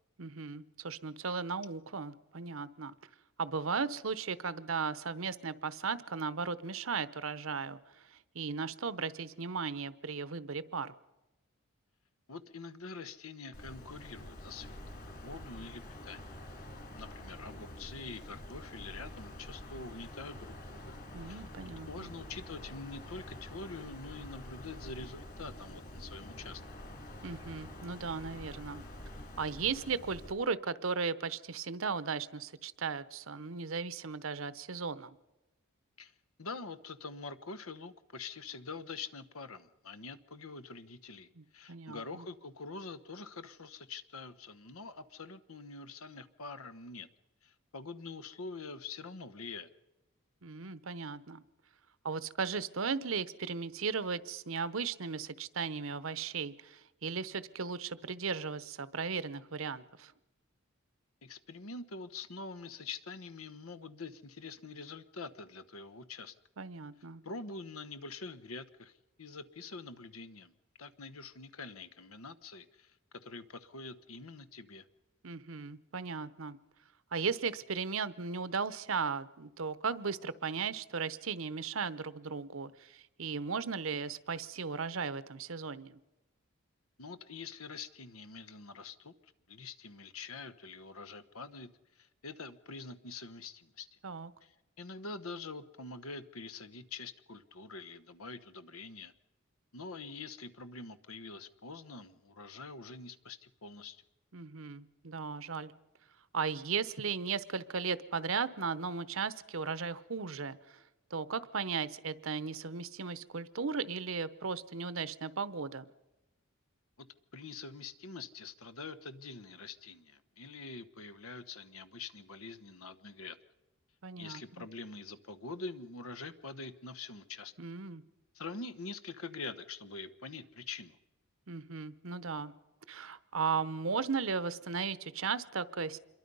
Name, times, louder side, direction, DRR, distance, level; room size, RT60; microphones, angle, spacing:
voice 1, 0.2-2.9 3.4-10.9 21.1-22.1 27.2-28.8 29.4-35.2 41.4-42.2 50.4-51.4 52.0-60.1 66.6-67.2 75.2-76.6 77.1-86.0 94.0-94.3 104.3-105.7 106.3-110.8 111.1-115.9 124.0-124.6 127.6-128.0 131.5-132.5 132.9-136.0, right 5 dB, 70° right, 16 dB, 0.9 m, -36 dB
voice 2, 12.3-14.8 15.1-16.3 16.9-20.9 21.2-21.5 21.8-26.6 36.0-47.1 47.4-49.7 61.2-66.3 67.2-68.9 69.2-70.5 70.8-74.9 87.0-89.1 89.5-93.9 94.4-99.1 99.7-104.0 117.0-117.1 117.3-123.4 124.2-127.5 128.3-131.0, left 4 dB, 90° left, 13 dB, 1.1 m, -45 dB
Wind, 13.5-30.3, left 1 dB, 45° left, 4.3 m, -47 dB
27.0 x 22.5 x 5.5 m, 0.99 s
head